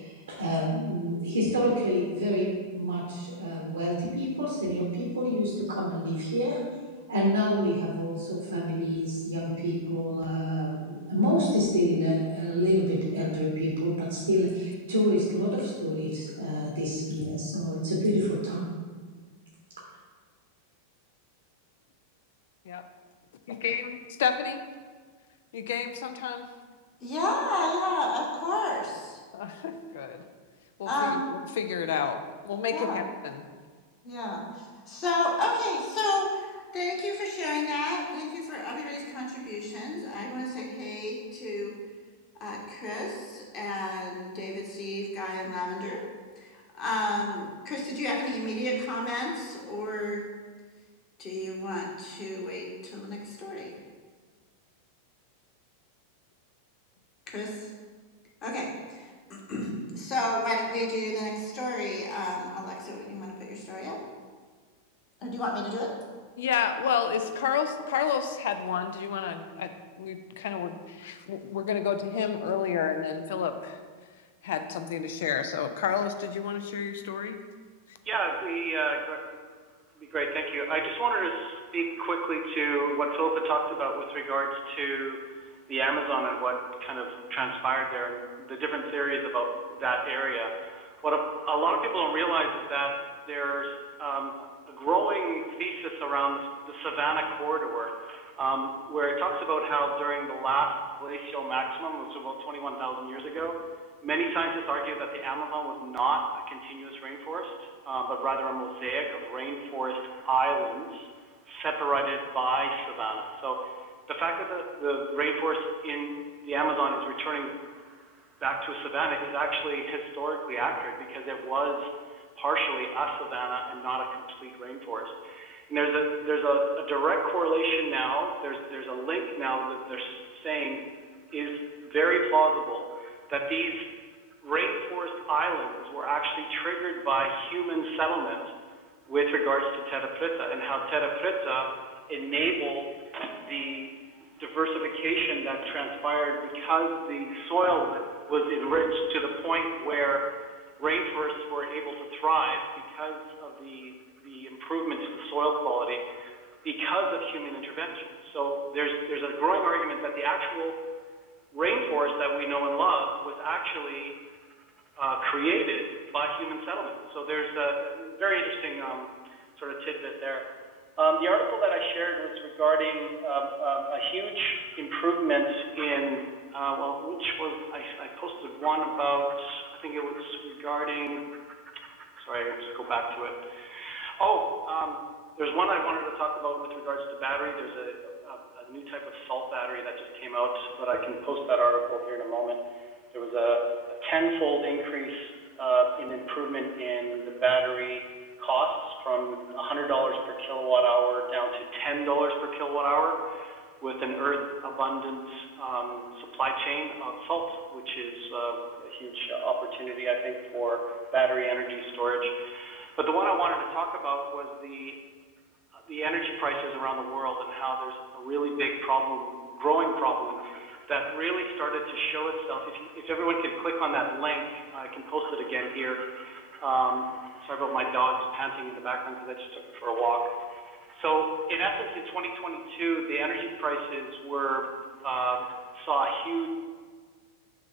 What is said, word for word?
Um, historically, very much uh, wealthy people, senior people used to come and live here. And now we have also families, young people, um, mostly still uh, a little bit elder people, but still tourists, a lot of tourists uh, this year. So it's a beautiful town. Yeah. You game, Stephanie? You game sometime? Yeah, yeah, of course. Good. We'll um, fig- figure it out. We'll make yeah. it happen. Yeah. So, okay, so thank you for sharing that. Thank you for everybody's contributions. I want to say hey to uh, Chris and David, Steve, Guy, and Lavender. Um, Chris, did you have any immediate comments, or do you want to wait till the next story? Chris? Okay. So why don't we do the next story? Um, Alexa, you want to put your story up? Or do you want me to do it? Yeah, well, is Carlos, Carlos had one. Did you want to, I, we kind of were, we're going to go to him earlier, and then Philip had something to share. So Carlos, did you want to share your story? Yeah, we, uh, it'd be great, thank you. I just wanted to speak quickly to what Philip had talked about with regards to the Amazon and what kind of transpired there, the different theories about that area. What a, a lot of people don't realize is that there's um, a growing thesis around the Savannah corridor, um, where it talks about how during the last glacial maximum, which was about twenty-one thousand years ago, many scientists argue that the Amazon was not a continuous rainforest, uh, but rather a mosaic of rainforest islands separated by savanna. So the fact that the, the rainforest in the Amazon is returning back to a savanna is actually historically accurate, because it was partially a savanna and not a complete rainforest. And there's a there's a, a direct correlation now. There's there's a link now that they're saying is very plausible that these rainforest islands were actually triggered by human settlement with regards to Terra Preta, and how Terra Preta enabled the diversification that transpired because the soil was enriched to the point where rainforests were able to thrive because of the, the improvement to the soil quality because of human intervention. So there's, there's a growing argument that the actual rainforest that we know and love was actually uh, created by human settlement. So there's a very interesting um, sort of tidbit there. Um, the article that I shared was regarding uh, uh, a huge improvement in, uh, well, which was, I, I posted one about, I think it was regarding, sorry, let's just go back to it. Oh, um, there's one I wanted to talk about with regards to battery. There's a, a, a new type of salt battery that just came out, but I can post that article here in a moment. There was a, a tenfold increase uh, in improvement in the battery costs from one hundred dollars per kilowatt hour down to ten dollars per kilowatt hour with an earth abundant um, supply chain of salt, which is uh, a huge opportunity, I think, for battery energy storage. But the one I wanted to talk about was the, the energy prices around the world, and how there's a really big problem, growing problem, that really started to show itself. If, you, if everyone could click on that link, I can post it again here. Um, Sorry about my dogs panting in the background because I just took it for a walk. So in essence, in twenty twenty-two, the energy prices were uh, saw a huge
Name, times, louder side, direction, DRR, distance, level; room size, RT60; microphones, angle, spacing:
voice 1, 0.0-6.6 7.1-18.7, equal, 75° right, -3 dB, 1.0 m, -28 dB
voice 2, 23.5-24.6 25.5-26.5 29.3-30.2 30.8-32.2 32.4-33.4 66.4-69.7 70.0-73.8 74.4-77.4, left 8 dB, 55° left, 9 dB, 0.4 m, -30 dB
voice 3, 27.0-29.2 30.9-31.2 32.7-33.0 34.0-41.7 42.4-46.0 46.4-50.2 51.2-53.7 57.3-57.7 58.4-64.0 65.2-65.9, left 2 dB, 30° left, -1 dB, 1.4 m, -32 dB
voice 4, 78.1-79.4 80.1-85.2 85.7-86.6 86.8-89.5 89.8-92.9 93.3-96.4 96.7-103.5 104.0-106.2 106.5-111.1 111.5-113.7 114.1-116.1 116.4-117.5 118.4-121.9 122.4-130.8 131.3-131.6 131.9-133.9 134.4-138.5 139.1-141.7 142.1-142.9 143.1-143.9 144.4-150.2 150.8-153.9 154.2-156.4 156.6-160.7 161.5-164.1 165.0-165.9 166.1-169.1 169.6-170.4 171.0-181.3 182.2-185.0 185.4-188.0 188.2-192.6 193.1-195.3 195.6-198.0 198.4-214.9 215.7-230.6 230.9-234.7 235.0-235.5 235.7-236.5, right 3 dB, 20° right, 3 dB, 0.7 m, -29 dB
5.9 x 3.0 x 5.7 m, 1.5 s
figure-of-eight pair, 90°, 0 cm